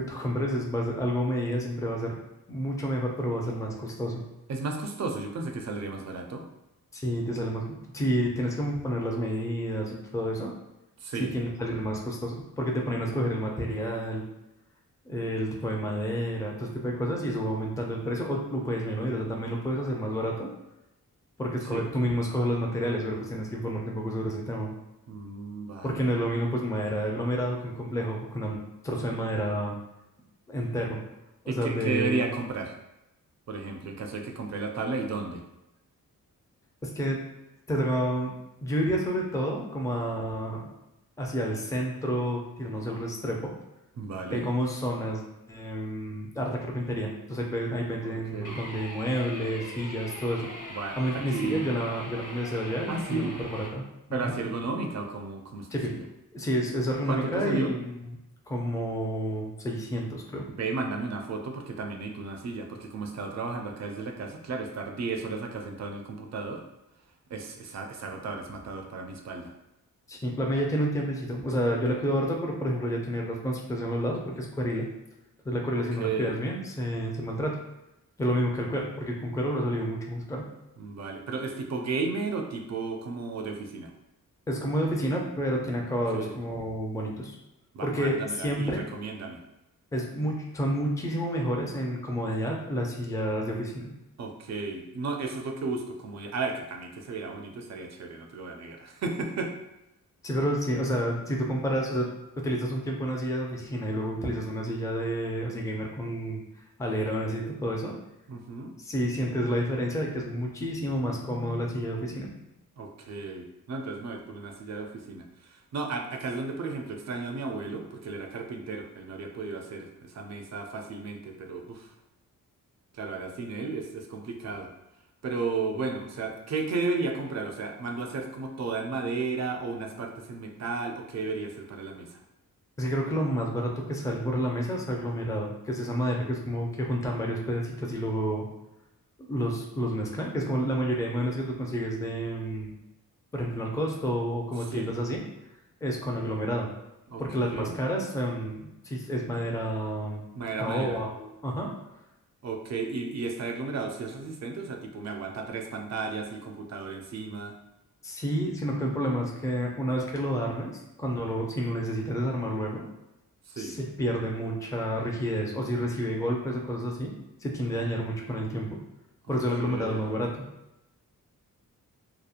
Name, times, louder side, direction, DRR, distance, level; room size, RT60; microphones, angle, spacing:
voice 1, 0.0-2.2 2.5-4.2 6.9-10.5 11.2-14.2 15.1-20.5 21.4-24.7 25.8-28.6 28.8-29.8 30.5-31.0 31.4-32.3 36.8-37.2 37.7-38.3 38.6-40.7 41.2-43.5 44.3-50.5 51.0-54.4 55.7-56.0 56.3-58.0 58.5-60.5 70.1-74.9 75.4-77.6 78.2-80.5 84.5-87.4 87.8-88.8 89.9-93.9 100.2-102.1 102.4-106.4 106.8-108.0 108.8-112.3 132.8-138.5 139.3-142.7 143.3-145.2 145.8-146.7 147.2-150.2 150.6-151.7 158.0-160.7 161.0-162.8 163.6-167.1 167.4-168.8 169.3-170.5, equal, 10° left, -1 dB, 0.4 m, -30 dB
voice 2, 4.5-6.4 11.0-11.4 21.7-21.9 25.1-26.0 31.5-32.8 33.5-35.4 44.0-44.4 48.0-48.6 50.7-51.7 52.9-53.3 54.1-56.0 57.1-57.7 60.5-66.6 67.3-69.5 76.0-76.4 80.8-83.9 86.1-86.4 87.7-89.4 94.2-99.5 108.3-108.7 112.8-121.9 122.9-124.7 125.2-132.2 144.7-144.9 147.1-147.7 150.3-151.0 152.4-157.6 163.5-163.8 169.3-170.1, right 4 dB, 50° right, 4 dB, 0.4 m, -34 dB
sound 1, 48.4-53.7, left 1 dB, 65° left, 0.7 m, -41 dB
2.8 x 2.0 x 2.4 m, 0.91 s
cardioid pair, 85°, 35 cm